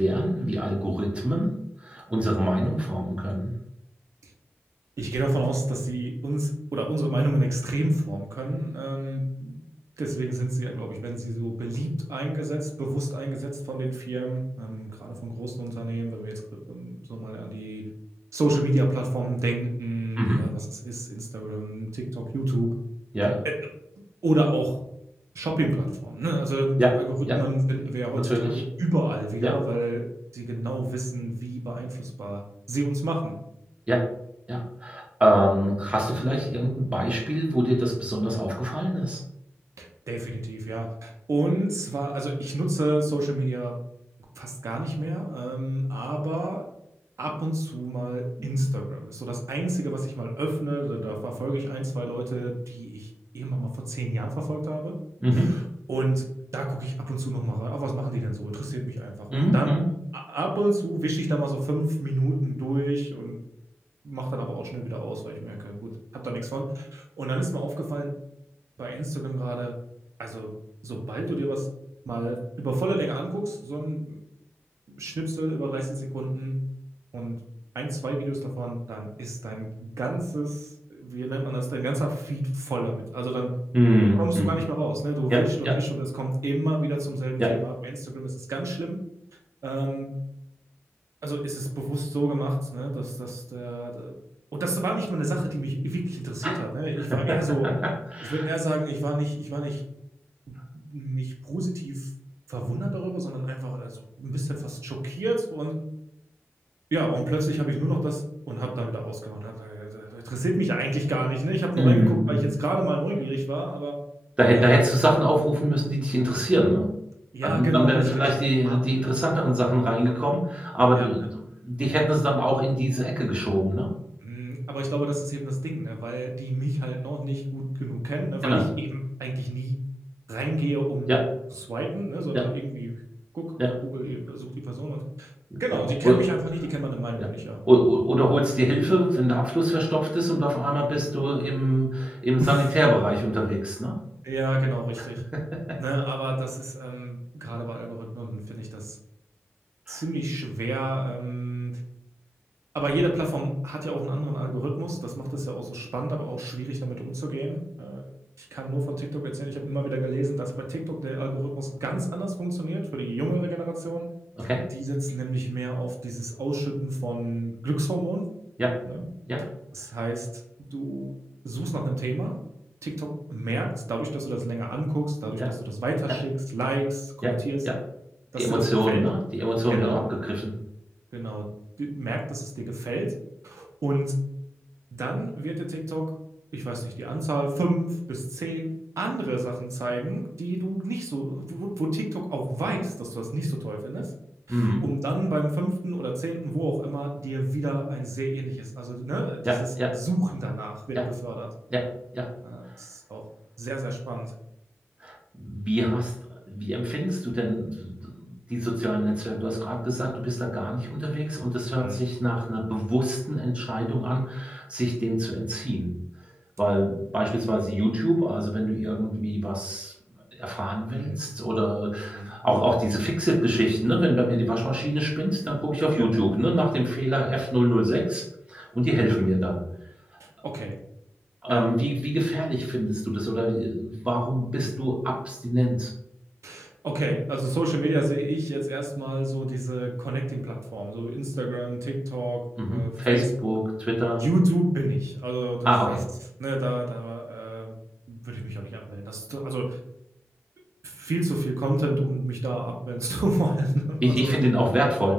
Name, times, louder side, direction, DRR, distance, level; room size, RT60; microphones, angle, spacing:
voice 1, 0.0-3.5 20.2-20.4 23.1-23.4 26.8-27.0 27.3-27.4 28.1-28.6 29.4-29.6 33.9-34.1 34.5-39.2 48.4-48.5 55.2-55.5 59.3-59.8 83.7-84.5 85.3-85.8 87.4-87.6 96.4-96.6 97.0-98.5 111.7-112.4 114.4-116.9 117.4-123.9 128.4-128.6 131.1-131.2 132.3-132.5 133.6-134.1 135.5-136.3 137.2-137.3 137.6-144.0 145.3-145.8 149.9-150.0 164.4-164.7 168.6-168.8 169.3-169.4 175.4-175.5 176.1-176.2 177.2-177.4 177.6-177.8 178.4-180.5 194.5-194.8 199.4-199.9 201.0-201.1 201.7-202.3 205.0-206.1 206.5-215.9 216.6-219.9 220.3-229.6 231.4-235.9 242.6-244.2 245.6-246.0 254.0-255.1, right 1 dB, 25° right, -2 dB, 0.8 m, -24 dB
voice 2, 5.0-9.6 10.0-17.9 18.3-22.7 23.4-23.5 24.2-24.8 25.3-30.1 30.3-32.4 32.7-33.4 39.8-43.7 44.4-46.6 47.2-53.1 53.3-55.0 55.3-55.6 55.9-56.2 56.5-59.8 60.1-63.4 64.0-68.1 68.8-69.7 70.2-70.5 70.8-71.7 72.1-74.2 74.9-76.6 77.1-77.4 77.7-83.5 84.2-89.0 89.6-90.1 91.2-94.2 94.5-97.7 98.2-99.8 100.5-102.1 102.5-105.8 106.9-114.0 114.5-114.7 117.3-118.2 118.6-118.9 120.9-121.1 124.2-129.8 130.3-131.1 131.7-133.0 133.3-133.5 133.8-135.3 135.6-137.6 142.4-142.7 144.2-145.2 145.8-149.0 149.9-151.7 152.7-158.1 158.4-164.1 164.4-168.3 168.8-169.1 169.7-170.4 170.7-171.1 171.4-172.4 172.8-177.6 178.3-179.1 179.7-180.1 181.1-181.5 181.8-183.1 183.4-184.1 184.9-186.1 186.5-194.1 194.5-199.7 199.9-201.5 202.4-203.2 203.6-204.3 211.8-212.0 220.9-221.2 222.1-222.3 226.0-226.1 227.3-227.4 230.2-230.8 231.5-231.7 234.5-234.7 236.4-243.5 244.2-246.0 246.4-247.8 248.1-249.8 250.8-254.3, right 1 dB, 85° right, 1 dB, 0.5 m, -29 dB
2.3 x 2.2 x 3.0 m, 0.80 s
cardioid pair, 45°, 5 cm